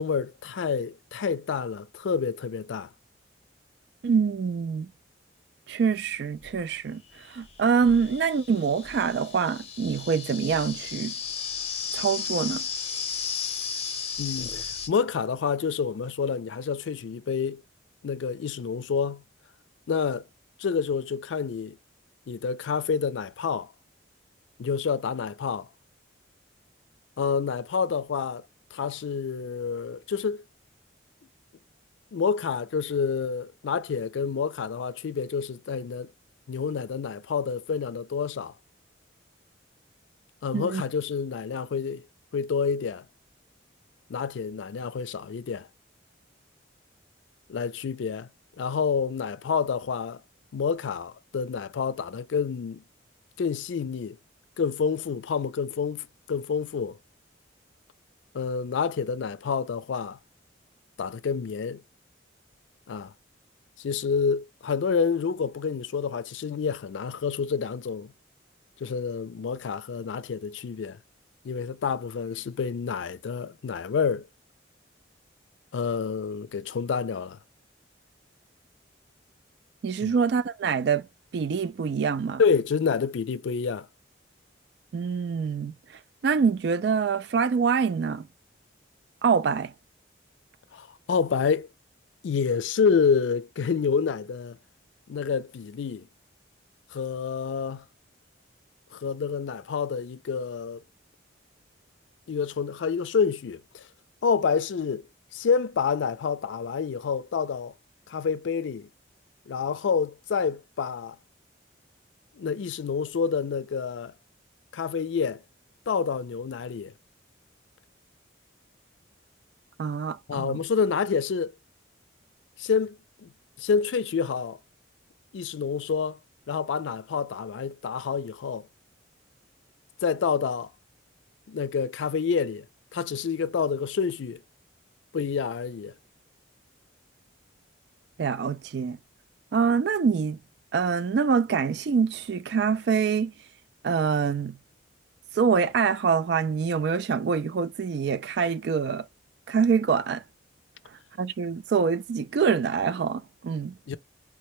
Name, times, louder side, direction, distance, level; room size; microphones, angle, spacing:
voice 1, 0.0-2.9 14.2-17.6 18.0-19.2 19.9-20.2 20.6-21.8 22.3-23.7 24.6-25.7 27.2-28.4 28.7-30.4 32.1-36.1 36.5-38.5 40.4-42.0 42.3-43.0 44.1-45.7 47.5-48.3 48.6-50.2 50.5-52.8 53.4-54.2 54.6-57.0 58.3-60.2 61.0-61.8 62.9-63.1 63.8-68.1 68.8-71.0 71.4-74.3 75.7-77.4 80.0-80.1 82.4-83.9 90.7-91.7 92.2-94.6 95.1-96.1 96.9-97.8 98.9-100.8 102.3-103.8 104.2-105.1 105.3-107.7 108.1-108.9 109.5-111.2 112.4-114.1 114.7-115.4 115.9-116.9 120.3-121.5 122.6-123.3 123.6-124.6 125.3-126.2 126.5-128.7 130.0-130.7 131.5-132.7 132.9-134.4 135.1-135.9 153.9-154.0, left 6 dB, 75° left, 0.4 m, -28 dB
voice 2, 4.0-4.9 5.7-7.0 7.3-11.1 11.9-12.6 40.5-40.8 79.8-81.0 81.3-82.4 84.9-85.7 86.2-88.3 89.2-89.7 119.8-120.6 138.2-139.0 139.5-140.4 140.7-143.3 143.8-144.6 145.3-149.1 149.5-150.2 151.2-153.7, right 6 dB, 60° right, 0.3 m, -25 dB
sound 1, 6.4-6.5 7.4-14.9, left 6 dB, 30° left, 0.7 m, -34 dB
4.5 x 2.1 x 2.9 m
head